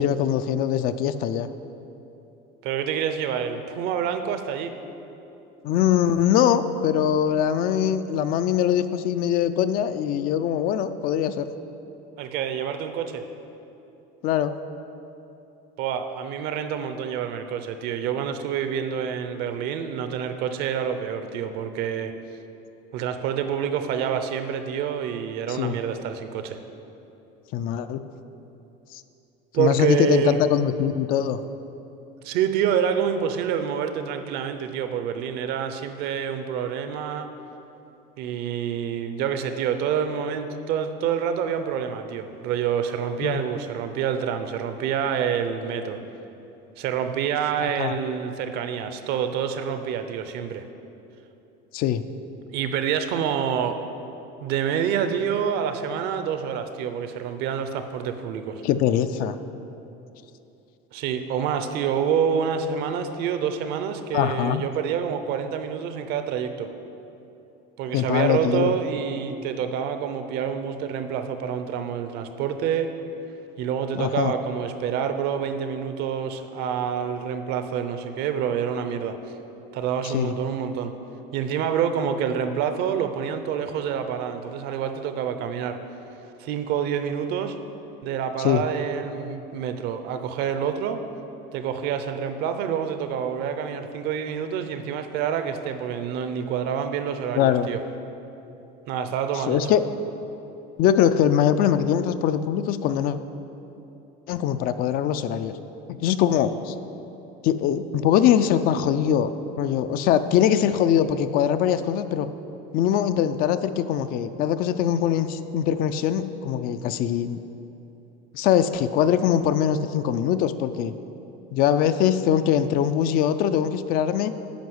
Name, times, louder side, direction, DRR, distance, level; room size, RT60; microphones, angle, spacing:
voice 1, 0.0-1.5 5.6-11.5 14.2-14.5 25.5-25.7 27.5-28.0 28.9-29.0 29.6-31.4 43.2-43.4 47.8-48.0 51.7-52.0 58.6-59.4 64.1-64.6 67.9-68.7 74.0-74.3 80.0-80.3 88.4-88.6 97.4-97.7 99.5-99.8 100.8-103.2 104.3-105.6 106.0-106.7 107.4-109.3 109.6-112.3 112.7-117.4 118.3-120.9 121.5-124.3, left 9 dB, 50° left, 11 dB, 0.4 m, -22 dB
voice 2, 2.6-4.7 12.2-13.3 15.8-22.1 22.9-26.6 29.5-30.4 32.2-37.3 38.2-46.0 46.8-50.6 52.5-54.1 54.4-58.6 60.9-66.7 67.8-72.9 73.6-79.2 79.7-80.9 81.3-85.8 86.4-87.6 88.0-91.0 91.5-97.8 98.9-99.7, right 8 dB, 55° right, 9 dB, 0.7 m, -27 dB
10.5 x 5.6 x 7.9 m, 2.9 s
cardioid pair, 170°, 20 cm